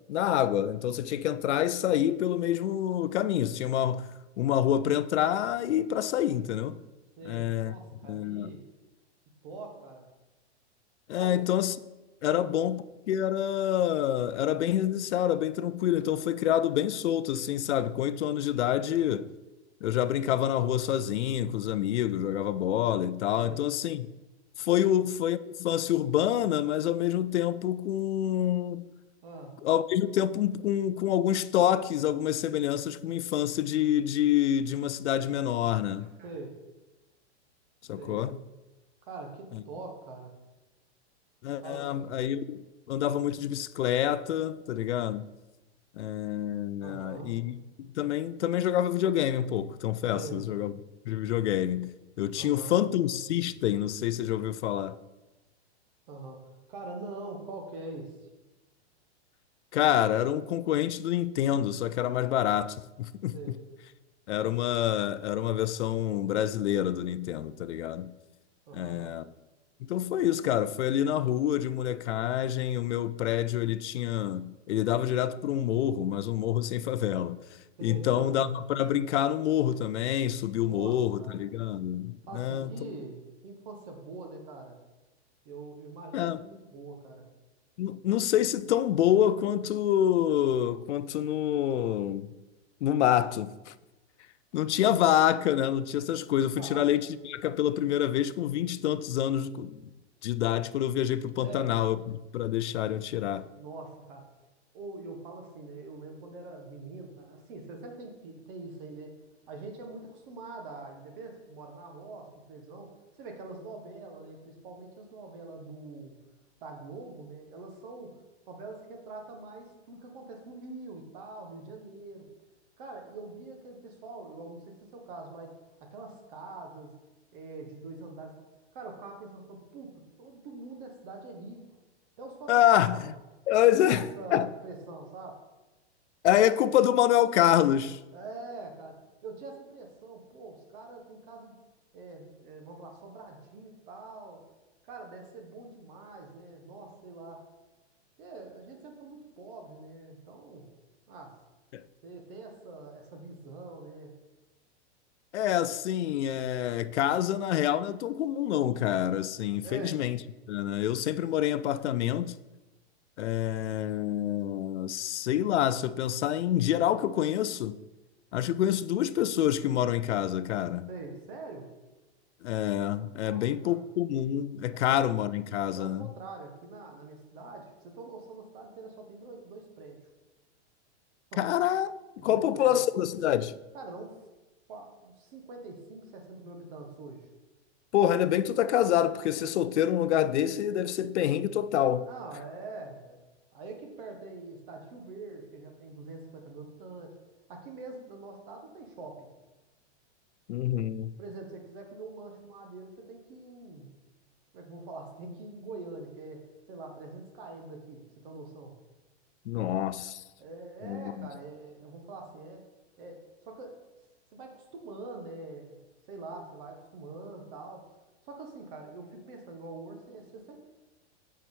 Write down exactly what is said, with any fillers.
na água. Então você tinha que entrar e sair pelo mesmo caminho. Você tinha uma, uma rua para entrar e para sair, entendeu? Sei. É, Nossa, cara, que, que top, cara. é, então assim, era bom porque era, era bem residencial, era bem tranquilo. Então foi criado bem solto, assim, sabe? Com oito anos de idade eu já brincava na rua sozinho, com os amigos, jogava bola e tal. Então, assim, foi, o, foi a infância urbana, mas ao mesmo tempo com Ah, ao mesmo tempo com, com alguns toques, algumas semelhanças com uma infância de, de, de uma cidade menor, né? sei, sei. Sacou? Cara, que top, cara. É, Caramba. aí eu andava muito de bicicleta, tá ligado? É, Aham, e também, também jogava videogame um pouco, então festa, sei. jogava de videogame. Eu tinha o Aham, Phantom System, não sei se você já ouviu falar. aham. Cara, não, qual que é esse? Cara, era um concorrente do Nintendo, só que era mais barato. Sei. Era uma, era uma versão brasileira do Nintendo, tá ligado? Aham, Então foi isso, cara. Foi ali na rua de molecagem. O meu prédio ele tinha, ele dava direto para um morro, mas um morro sem favela. sei. Então dava para brincar no morro também, subir o morro, tá Nossa, ligado? nossa, É, então, que, que infância boa, né, cara? Eu, eu imagino é, muito boa, cara. n- não sei se tão boa quanto quanto no no mato. Não tinha vaca, né? Não tinha essas coisas. Eu fui tirar Ah, leite de vaca pela primeira vez com vinte e tantos anos de idade, quando eu viajei para o sério? Pantanal para deixarem eu tirar. Nossa, cara. Ou eu falo assim, né? Eu lembro quando era menino, assim, você sempre tem, que- tem isso aí, né? A gente é muito acostumado, a gente vê, mora na roça, na televisão, você vê aquelas novelas, né? Principalmente as novelas do, da Globo, né? Elas são novelas que retratam mais tudo que acontece no Rio e tal, Rio de Janeiro. Cara, eu vi aquele pessoal, eu não sei se é o seu caso, mas aquelas casas é, de dois andares. Cara, eu ficava pensando, puta, todo mundo da cidade é rico. Até os Ah, fantasmas mas tem é- essa impressão, sabe? aí é culpa do Manuel Carlos. É, cara, eu tinha essa impressão, pô, os caras têm casa, é, é, vamos lá, Sobradinho e tal. Cara, deve ser bom demais, né? Nossa, sei lá. Porque a gente sempre foi muito pobre, né? Então, ah, você tem essa, essa visão, né? É assim, é, casa na real não é tão comum não, cara. Assim, É, infelizmente, né? Eu sempre morei em apartamento. É, sei lá, se eu pensar em geral que eu conheço, acho que eu conheço duas pessoas que moram em casa, cara. sei, sério? É, é bem Nossa, pouco cara. comum. É caro morar em casa, Ao né? contrário, aqui na, na minha cidade, pra você ter uma noção, na cidade inteira só tem dois, dois prédios. Só. Cara, qual a população da cidade? Cara, uns, uns cinquenta e cinco, sessenta mil habitantes hoje. Porra, ainda bem que tu tá casado, porque ser solteiro num lugar desse deve ser perrengue total. Não, é. Aí aqui perto tem estado de Rio Verde, que já tem duzentos e cinquenta mil habitantes. Aqui mesmo, no nosso estado, não tem shopping. Por Uhum. exemplo, se você quiser comer um lanche com madeira, você tem que ir em. Como é que eu vou falar? Você tem que ir em Goiânia, que é, sei lá, trezentos quilômetros daqui, pra você ter uma noção. Nossa. É, é, cara, Nossa. é, eu vou falar assim, é, é, só que você vai acostumando, né? Sei lá, você vai acostumando e tal. Só que assim, cara, eu fico pensando, igual hoje, você, você sempre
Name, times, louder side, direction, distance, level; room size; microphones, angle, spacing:
voice 1, 0.1-4.1 4.4-6.8 7.2-7.7 8.1-8.6 11.1-11.8 12.2-19.3 19.8-24.1 24.6-28.9 29.6-36.1 37.9-38.4 39.5-39.6 41.4-45.3 46.0-50.7 51.1-55.0 59.7-63.6 64.3-68.2 68.7-69.2 69.8-77.4 77.8-82.9 86.1-86.4 87.8-92.3 92.8-93.7 94.5-99.9 100.2-103.5 132.5-133.1 133.5-134.5 136.2-138.0 151.7-151.8 155.3-160.2 160.5-162.4 163.2-167.8 168.3-170.9 172.4-176.1 181.4-181.9 182.2-183.6 187.9-192.1 200.5-201.1 209.5-210.2 210.8-211.3, left 11 dB, 80° left, 0.5 m, -27 dB
voice 2, 7.2-8.6 9.4-10.0 11.2-11.4 12.2-12.6 18.8-19.0 23.4-23.7 24.8-24.9 29.2-29.6 36.2-36.6 37.8-38.2 39.1-40.3 41.6-42.1 46.8-47.3 50.1-50.5 52.3-52.8 56.1-58.3 63.3-63.6 68.7-69.1 77.8-78.4 80.6-81.4 82.3-84.8 85.4-87.2 96.6-96.8 101.4-101.8 103.6-104.3 104.7-109.2 109.5-116.1 116.6-118.2 118.5-122.3 122.8-126.9 127.3-128.5 128.7-131.6 132.2-133.1 133.7-135.4 138.1-141.5 141.9-144.4 144.8-147.4 148.2-150.6 151.1-151.3 152.0-154.1 159.6-159.9 170.9-171.7 173.2-173.9 174.7-174.8 175.7-180.0 181.3-181.4 182.2-182.8 183.7-184.2 184.7-187.3 192.1-193.2 193.5-197.2 197.5-199.3 201.2-203.9 204.5-206.4 206.7-208.7 210.4-212.6 213.0-213.8 214.3-215.8 216.1-217.9 218.2-220.7, right 3 dB, 50° right, 1.5 m, -44 dB
6.0 x 4.6 x 5.4 m
hypercardioid pair, 150°, 34 cm